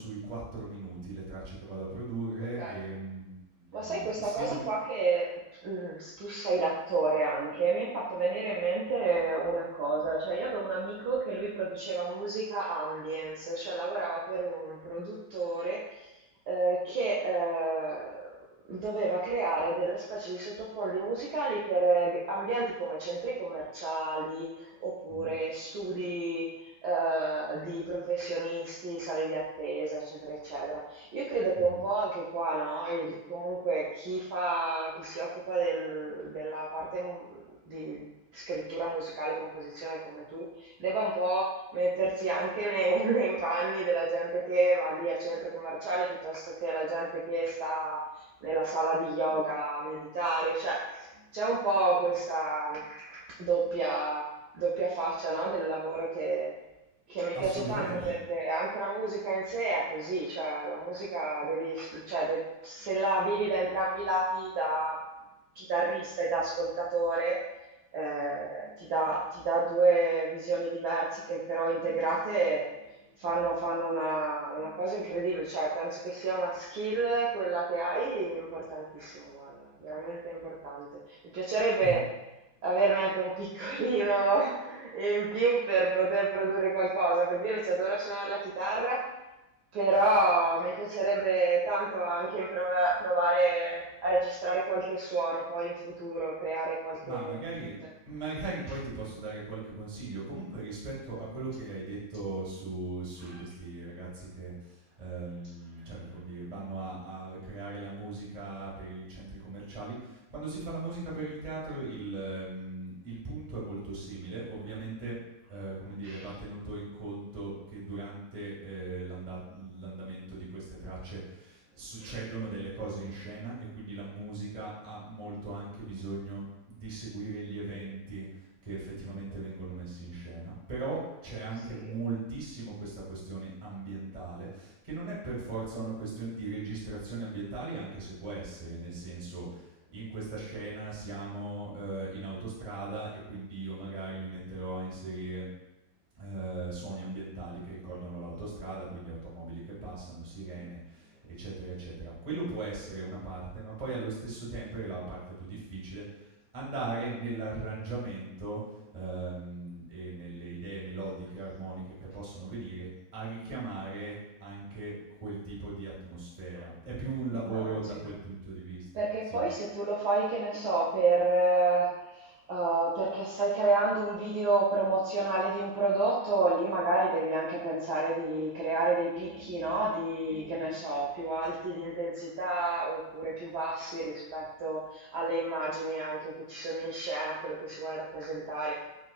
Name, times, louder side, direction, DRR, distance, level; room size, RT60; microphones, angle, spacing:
voice 1, 0.0-4.7 25.1-25.3 31.6-31.8 57.3-58.1 81.8-82.0 97.0-97.7 98.1-104.5 105.0-115.2 115.5-128.3 128.6-145.5 146.2-156.3 156.5-158.6 158.9-168.9 169.3-169.4, right 3 dB, 45° right, -5 dB, 0.4 m, -38 dB
voice 2, 3.7-5.3 5.6-15.8 16.5-18.3 18.7-37.4 37.7-38.0 38.3-41.5 41.7-54.2 54.6-56.5 57.1-65.0 65.6-67.4 67.9-72.6 73.2-82.0 82.6-89.0 89.7-97.4 106.5-106.6 116.0-116.3 122.0-122.1 131.7-131.9 167.3-167.7 168.9-188.8, right 3 dB, 75° right, -5 dB, 0.9 m, -30 dB
3.9 x 2.4 x 2.3 m, 0.98 s
omnidirectional pair, 2.2 m